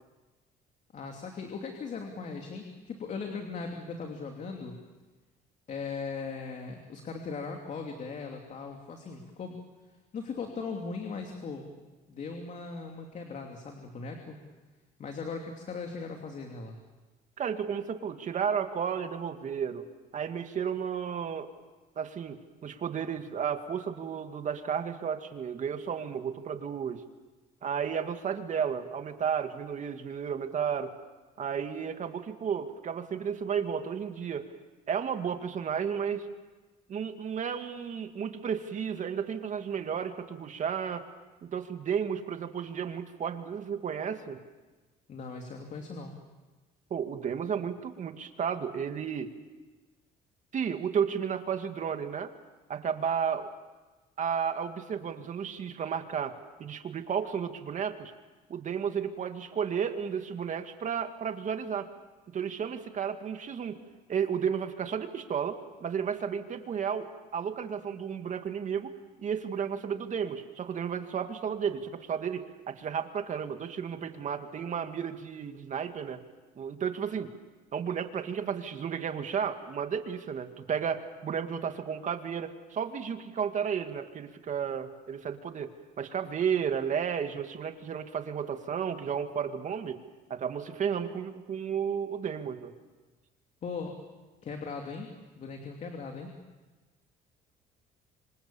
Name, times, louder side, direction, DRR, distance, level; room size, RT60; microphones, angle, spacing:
voice 1, 0.9-4.8 5.7-9.6 10.1-11.7 12.1-14.4 15.0-16.8 45.1-46.1 93.6-94.0 94.4-95.1 95.4-96.3, left 4 dB, 45° left, 3 dB, 3.0 m, -39 dB
voice 2, 17.4-19.9 20.1-21.5 22.0-27.0 27.6-30.9 31.4-34.4 34.9-36.3 36.9-41.0 41.4-44.4 46.9-49.3 50.5-52.3 52.7-53.5 54.2-58.1 58.5-61.9 62.3-63.8 64.1-67.1 67.3-76.2 76.6-77.3 77.7-85.7 86.0-90.0 90.3-92.7, right 7 dB, 45° right, 7 dB, 2.1 m, -33 dB
26.0 x 26.0 x 7.2 m, 1.3 s
cardioid pair, 110°, 17 cm